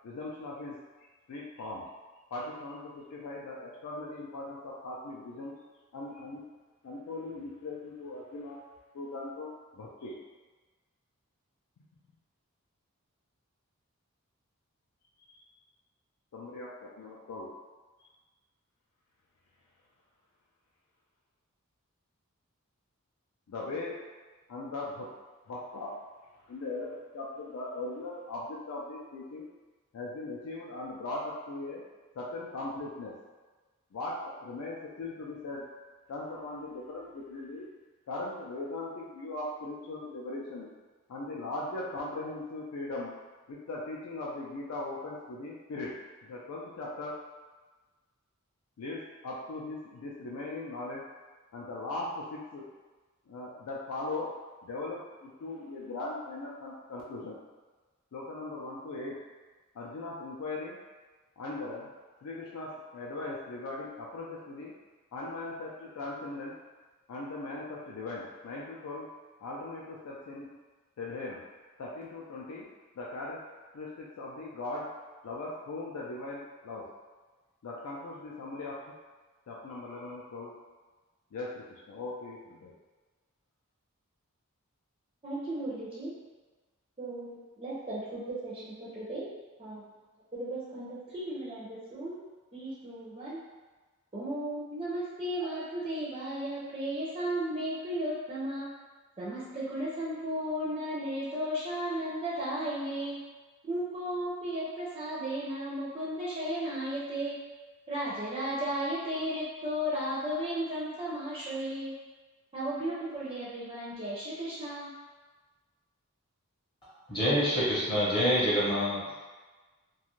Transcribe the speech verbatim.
Resumption of his street farm. Forty-seven to fifty-five, the extraordinary importance of cosmic vision and con- controlling inspiration to Arjuna to Ganto Bhakti. Summary of chapter number twelve. The way and the bhakta. In the eleventh chapter, the original object of this teaching has been achieved and brought up to a certain completeness. What remains still to be said turns upon the difference between the current Vedantic view of spiritual liberation and the larger comprehensive freedom which the teaching of the Gita opens to the spirit. The twelfth chapter leads up to his, this remaining knowledge, and the last six uh, that follow develop into a grand final conclusion. Sloka number one to eight. Arjuna's inquiry and uh, Sri Krishna's advice regarding approaches to the unmanifest transcendent and the manifest divine. nine to twelve. Alternative steps in Tadhena. thirteen to twenty. The characteristics of the God lovers whom the divine loves. That concludes the summary of chapter number eleven and twelve. Yes, Sri Krishna. Over to you. Thank you, Murliji. So let's conclude the session for today. Uh, at the reverse count of three, we will end this room. three, two, one. Om Namaste Vasudevaya Preyasam Me Priyottama Samasta Guna Sampurna Nirdoshanandadayine Mukopi Yat Prasadena Mukunda Shayanayate Rajarajayate Rikto Raghavendram Tamashraye. Have a beautiful day, everyone. Jai Shri Krishna. Jai Shri Krishna, Jai Jagannath.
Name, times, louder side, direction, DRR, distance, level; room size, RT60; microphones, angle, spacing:
voice 1, 0.0-1.8 2.3-5.5 5.9-6.4 6.8-8.6 8.9-10.2 15.3-15.4 16.3-17.5 23.5-24.0 24.5-25.1 25.5-25.9 26.5-29.5 29.9-31.8 32.1-33.1 33.9-34.2 34.4-35.6 36.1-37.7 38.1-40.7 41.1-43.1 43.5-45.9 46.2-47.1 48.8-51.0 51.5-52.7 53.3-54.3 54.6-57.4 58.1-59.1 59.7-60.8 61.4-61.9 62.2-64.7 65.1-66.5 67.1-69.1 69.4-70.5 71.0-71.4 71.8-72.6 73.0-73.4 73.7-74.9 75.2-76.8 77.6-78.7 79.5-80.5 81.3-82.7, left 2 dB, 80° left, -4 dB, 0.4 m, -39 dB
voice 2, 85.2-86.1 87.0-89.3 89.6-89.8 90.3-92.1 92.5-93.4 94.1-98.7 99.2-103.2 103.6-107.3 107.9-111.9 112.5-114.9, right 1 dB, 25° right, -8 dB, 0.4 m, -35 dB
voice 3, 117.1-119.1, equal, 25° left, -8 dB, 0.6 m, -26 dB
2.4 x 2.3 x 3.0 m, 1.3 s
head